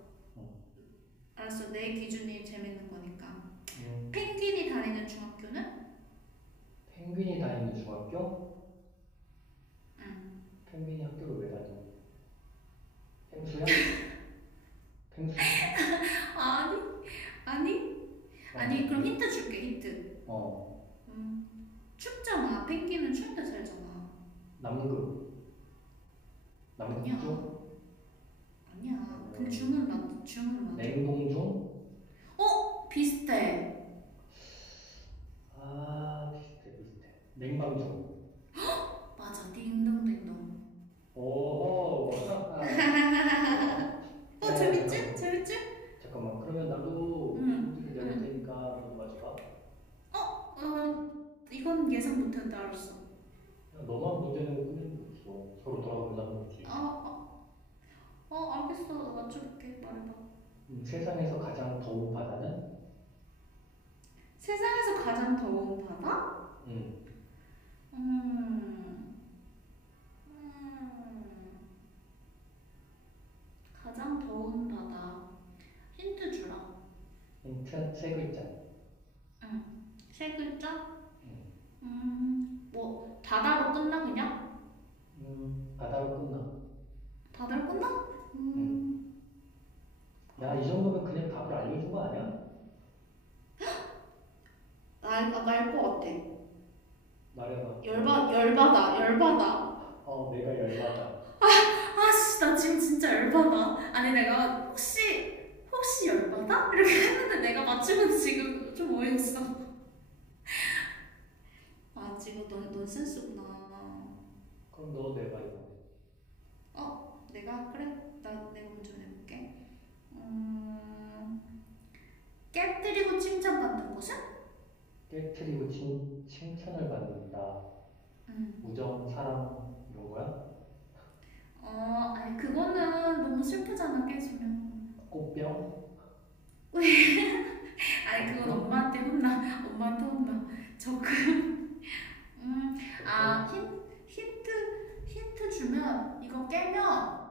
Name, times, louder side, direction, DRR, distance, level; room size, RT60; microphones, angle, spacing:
voice 1, 1.4-3.4 4.1-5.7 10.0-10.2 13.7-14.0 15.4-17.8 18.4-20.0 21.1-21.4 22.0-24.1 27.0-27.5 28.7-30.8 32.4-33.6 38.5-38.9 39.2-40.5 42.6-43.9 44.4-45.7 47.3-47.6 48.0-48.2 50.1-51.0 51.5-52.9 56.6-57.1 58.3-60.2 64.4-66.3 67.9-69.2 70.3-71.6 73.8-75.2 76.0-76.6 79.4-79.6 80.1-80.8 81.8-82.4 82.7-82.9 83.2-84.3 87.3-88.0 88.3-88.9 90.4-90.5 93.6-93.8 95.0-96.2 97.8-99.7 100.7-101.0 101.4-105.3 105.7-109.5 110.5-110.9 112.0-114.1 116.7-116.9 117.3-117.9 118.2-119.4 120.1-121.4 122.5-124.2 128.3-128.6 131.6-134.8 136.7-141.5 141.8-143.7 144.1-144.8 145.1-147.1, right 2 dB, 50° right, 0 dB, 0.7 m, -31 dB
voice 2, 6.9-8.3 10.7-11.7 13.3-13.7 15.1-15.6 18.5-19.1 20.3-20.6 24.6-25.0 26.8-27.4 29.1-29.7 30.7-31.5 34.3-35.0 35.5-36.7 37.0-38.0 41.1-42.9 43.5-43.8 44.4-45.2 46.0-49.3 53.7-56.7 60.7-62.5 66.6-66.9 77.4-78.5 81.2-81.4 85.1-86.4 88.5-88.7 90.4-92.3 97.3-98.1 99.8-101.1 114.7-115.6 125.1-127.6 128.6-130.3 130.9-131.1 135.1-135.6 136.0-136.1 138.2-138.6 143.2-143.3, equal, 15° right, -9 dB, 0.6 m, -37 dB
3.5 x 2.2 x 4.3 m, 1.1 s
head